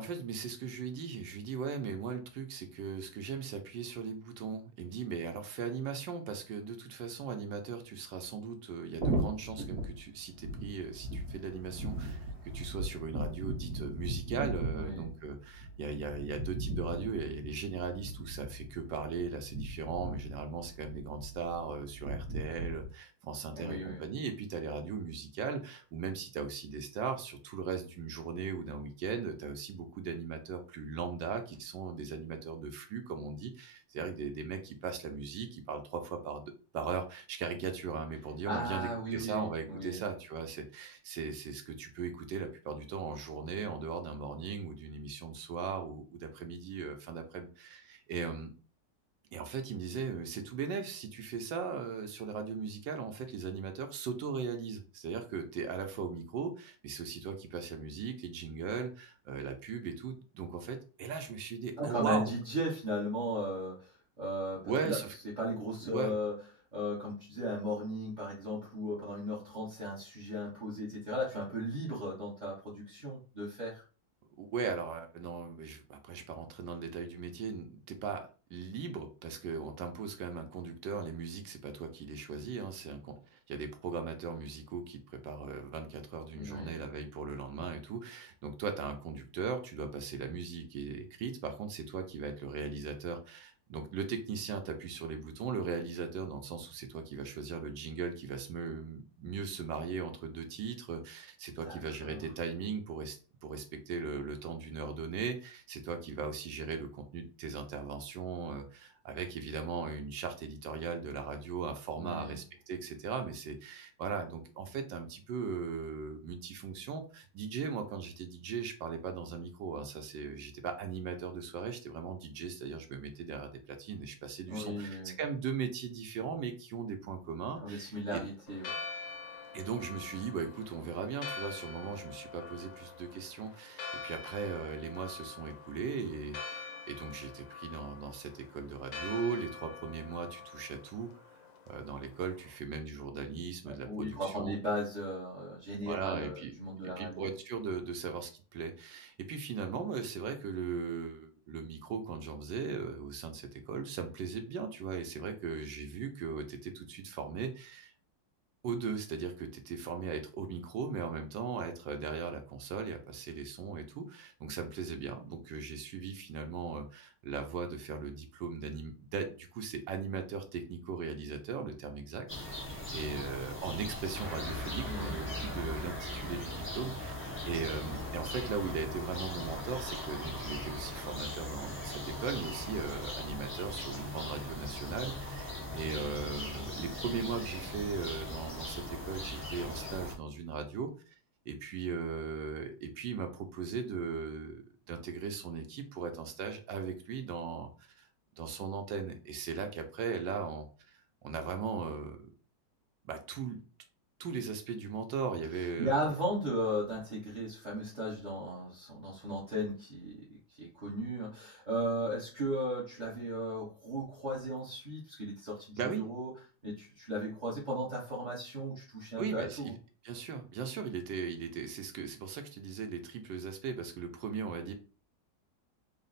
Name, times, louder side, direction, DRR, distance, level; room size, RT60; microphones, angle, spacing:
voice 1, 0.0-48.5 49.3-62.3 64.6-65.1 65.8-66.1 74.4-128.2 129.5-141.1 141.7-144.5 145.9-146.5 146.8-157.9 158.6-190.9 191.5-197.7 198.0-198.1 198.4-202.2 203.0-203.6 204.2-206.0 215.8-216.1 219.2-219.8 220.0-224.7, right 6 dB, 75° right, 6 dB, 1.4 m, -38 dB
sound 1, 9.0-22.9, right 1 dB, 55° right, 1.5 m, -38 dB
voice 2, 14.7-15.1 23.5-24.0 38.5-40.0 61.8-65.0 65.4-66.4 66.7-73.8 86.3-86.7 101.6-102.2 112.0-112.4 124.5-125.2 127.6-128.8 143.6-147.3 174.8-175.2 205.8-216.3 216.6-219.8, equal, 35° right, -6 dB, 0.8 m, -36 dB
Church bell, 128.5-142.6, left 4 dB, 65° left, 0.9 m, -45 dB
sound 2, 172.3-190.2, left 1 dB, 10° left, 0.5 m, -39 dB
4.1 x 2.1 x 3.9 m, 0.36 s
omnidirectional pair, 2.0 m